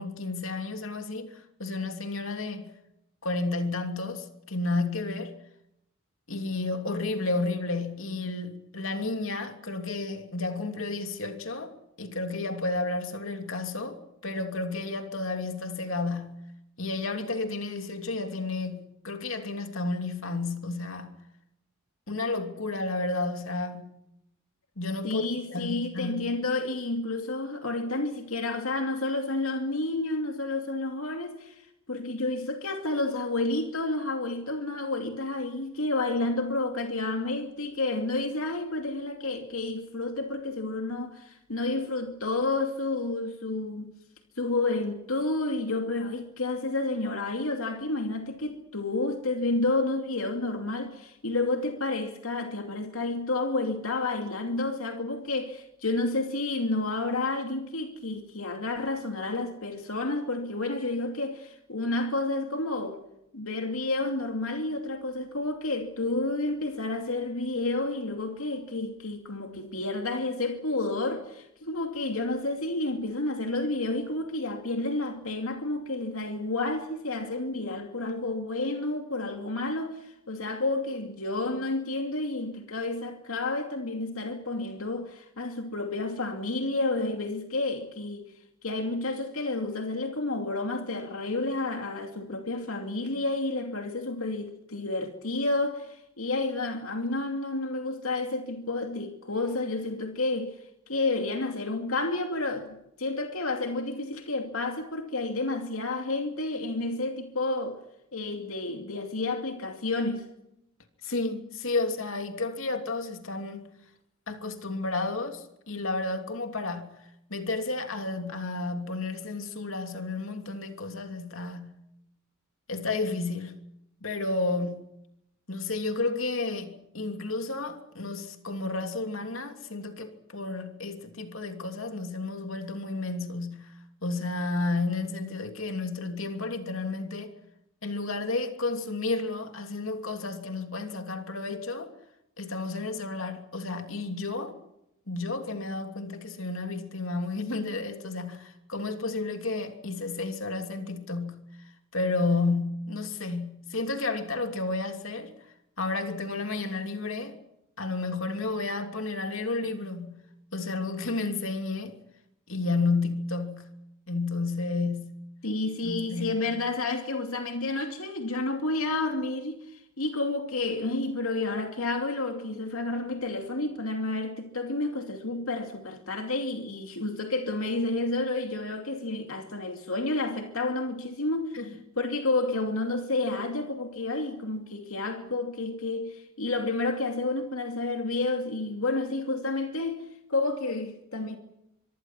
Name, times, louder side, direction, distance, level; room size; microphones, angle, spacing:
voice 1, 0.0-2.7 3.2-5.3 6.3-11.7 12.0-16.4 16.8-21.1 22.1-23.9 24.8-25.2 25.5-26.3 111.0-113.7 114.3-116.9 117.3-121.8 122.7-123.6 124.0-124.8 125.5-133.7 134.0-137.3 137.8-141.9 142.4-144.5 145.1-151.4 151.9-155.3 155.8-157.4 157.8-160.2 160.5-161.9 162.5-163.7 164.1-165.2 165.8-166.4 181.5-181.7, left 3 dB, 65° left, 3.0 m, -31 dB
voice 2, 25.0-31.6 31.9-43.9 44.4-63.0 63.3-88.3 88.6-100.6 100.9-107.8 108.1-110.3 165.4-190.0 190.3-191.4, left 2 dB, 85° left, 2.7 m, -30 dB
24.5 x 24.5 x 6.0 m
head